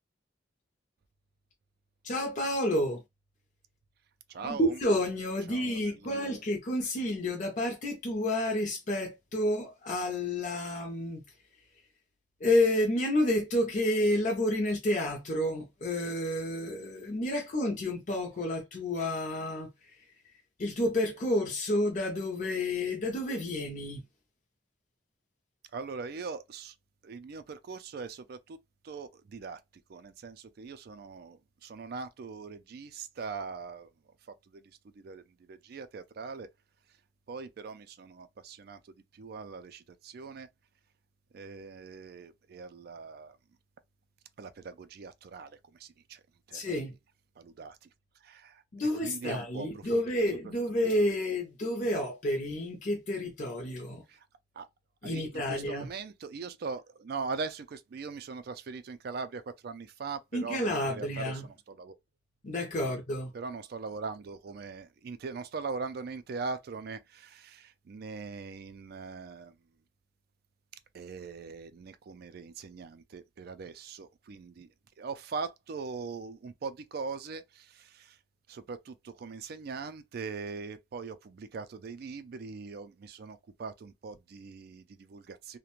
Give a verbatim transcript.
Ciao Paolo, ho Ciao, bisogno ciao di Daniele. qualche consiglio da parte tua rispetto alla... mm, eh, mi hanno detto che lavori nel teatro. Eh, mi racconti un poco la tua, il tuo percorso, da dove, da dove vieni? Allora, io, s- il mio percorso è soprattutto didattico, nel senso che io sono, sono nato regista, ho fatto degli studi da- di regia teatrale, poi però mi sono appassionato di più alla recitazione eh, e alla, alla pedagogia attorale, come si dice in Sì. termini paludati. E Dove quindi ho un po' stai? approfondito Dove, soprattutto. dove, dove operi? In che territorio Ah, in In, in questo Italia? momento io sto, no, adesso in questo, io mi sono trasferito in Calabria quattro anni fa, In però in realtà adesso Calabria, non sto lavorando, d'accordo. però non sto lavorando come, in te- non sto lavorando né in teatro né, né in, eh, eh, né come re- insegnante per adesso, quindi ho fatto un po' di cose, soprattutto come insegnante, poi ho pubblicato dei libri, ho- mi sono occupato un po' di, di divulgazione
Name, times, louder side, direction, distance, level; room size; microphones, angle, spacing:
voice 1, 2.0-3.0 4.4-11.2 12.4-20.0 20.6-24.0 46.5-46.9 48.7-54.0 55.0-55.9 60.3-61.5 62.4-63.3, left 1 dB, 40° left, 0.5 m, -30 dB
voice 2, 4.3-4.8 5.5-6.3 25.7-26.7 27.0-28.6 28.8-29.6 29.9-33.9 34.5-36.5 37.3-40.5 41.3-43.4 44.4-46.2 46.5-46.6 47.4-47.9 48.2-48.6 49.0-50.0 54.1-54.3 54.6-54.7 55.0-62.0 62.8-63.0 63.3-69.6 70.9-74.7 75.0-78.2 78.5-85.6, right 4 dB, 55° right, 0.3 m, -41 dB
2.4 x 2.1 x 2.9 m
head